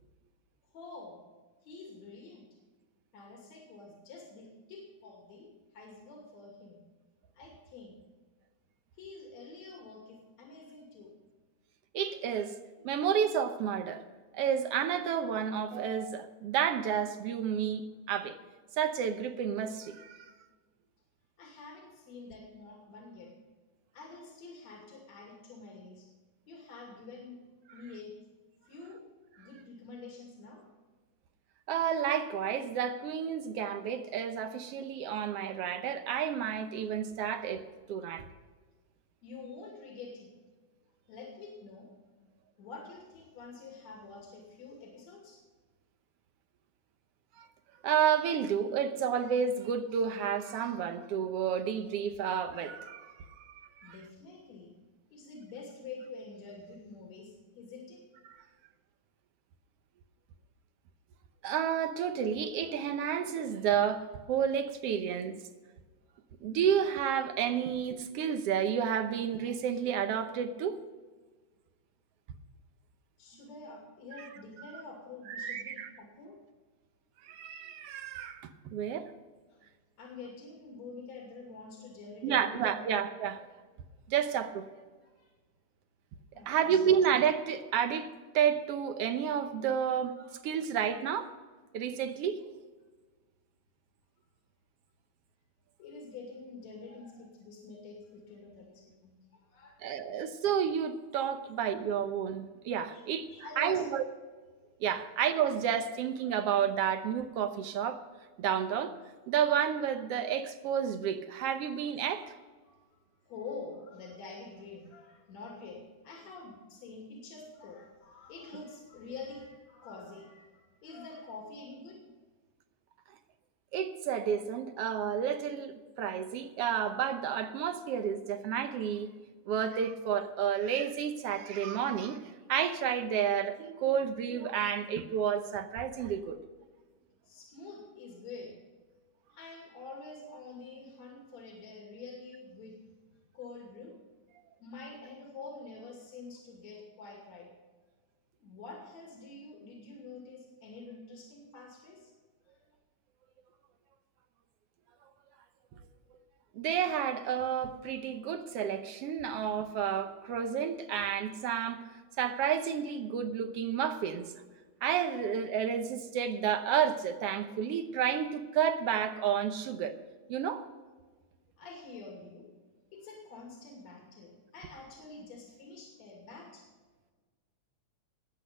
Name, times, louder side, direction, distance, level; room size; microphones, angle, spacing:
voice 1, 0.7-1.2 1.6-2.5 3.1-6.8 7.3-8.0 9.0-11.2 21.4-23.3 23.9-26.1 26.5-27.4 27.7-28.1 28.6-29.1 29.4-30.6 39.2-40.3 41.1-41.9 42.2-42.3 42.6-45.4 53.8-54.7 55.1-58.0 73.2-76.4 79.5-79.6 80.0-82.9 85.0-85.3 86.3-86.8 95.8-99.9 102.9-103.0 103.3-103.8 104.9-105.1 112.1-112.3 112.6-120.5 120.8-122.0 137.2-138.5 139.3-142.8 143.0-143.9 144.6-147.5 148.4-152.1 152.5-152.7 171.6-172.5 172.9-176.7, left 3 dB, 70° left, 3.7 m, -47 dB
voice 2, 11.9-12.5 12.8-14.1 14.3-18.4 18.8-20.3 31.7-37.6 37.9-38.3 47.4-47.5 47.8-53.9 58.3-58.4 61.4-65.4 66.4-70.8 74.1-74.3 75.3-75.9 77.2-79.1 82.2-83.5 84.1-84.7 86.5-91.3 91.7-92.4 99.8-103.3 103.6-104.0 104.8-108.0 108.4-108.9 109.3-112.3 123.7-129.1 129.5-136.4 156.5-161.8 162.2-164.3 164.8-170.0 170.3-170.7, right 8 dB, 65° right, 1.7 m, -31 dB
20.0 x 8.1 x 5.2 m
omnidirectional pair, 3.3 m